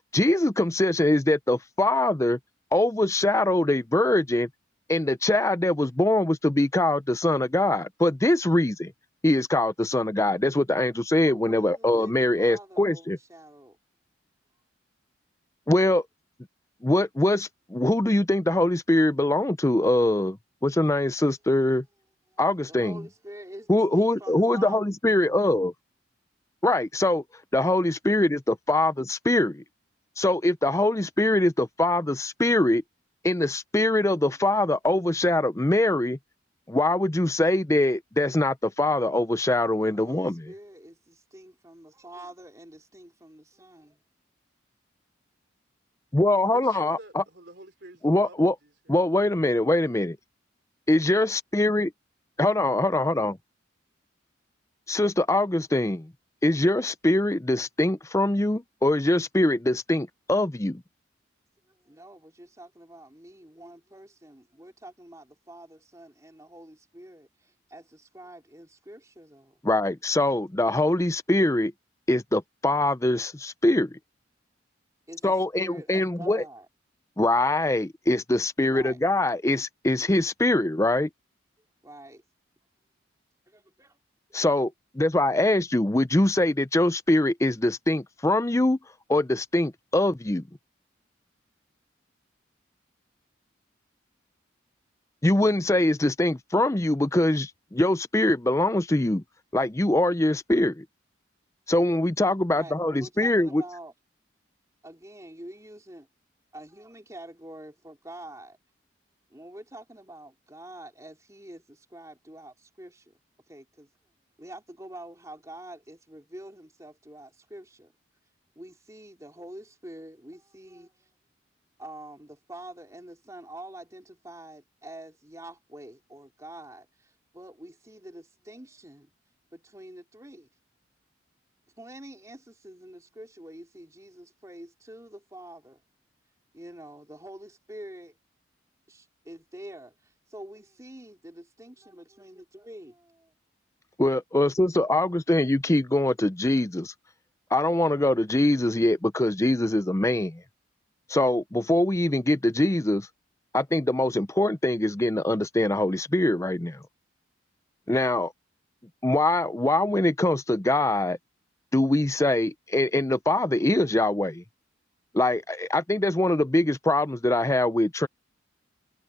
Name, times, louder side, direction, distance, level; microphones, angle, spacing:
voice 1, 0.1-2.4 2.7-4.5 4.9-8.9 9.2-13.2 15.7-16.0 16.8-20.4 20.6-21.8 22.4-23.0 23.7-25.7 26.6-27.2 27.5-29.6 30.2-32.8 33.2-36.2 36.7-40.4 46.1-47.2 48.0-48.5 48.9-50.2 50.9-51.9 52.4-53.4 54.9-56.1 56.4-60.8 69.6-71.7 72.1-74.0 75.2-76.4 77.2-81.1 84.3-88.8 89.1-90.4 95.2-99.2 99.5-100.8 101.7-103.6 144.0-146.9 147.5-150.4 151.1-153.1 153.5-156.8 157.9-158.3 159.0-161.2 161.7-164.4 165.1-168.1, left 1 dB, 15° left, 0.5 m, -23 dB
voice 2, 11.2-13.8 22.3-22.4 22.7-24.8 39.8-44.0 61.8-69.6 75.1-76.7 78.7-79.0 81.8-82.2 83.5-84.0 102.5-103.9 104.8-106.1 106.5-108.6 109.3-113.1 113.5-113.9 114.4-117.9 118.6-121.1 121.8-129.1 129.5-130.5 131.8-135.8 136.5-138.1 138.9-143.3, right 1 dB, 15° right, 4.0 m, -46 dB
voice 3, 46.3-49.0, right 1 dB, 60° right, 4.3 m, -48 dB
head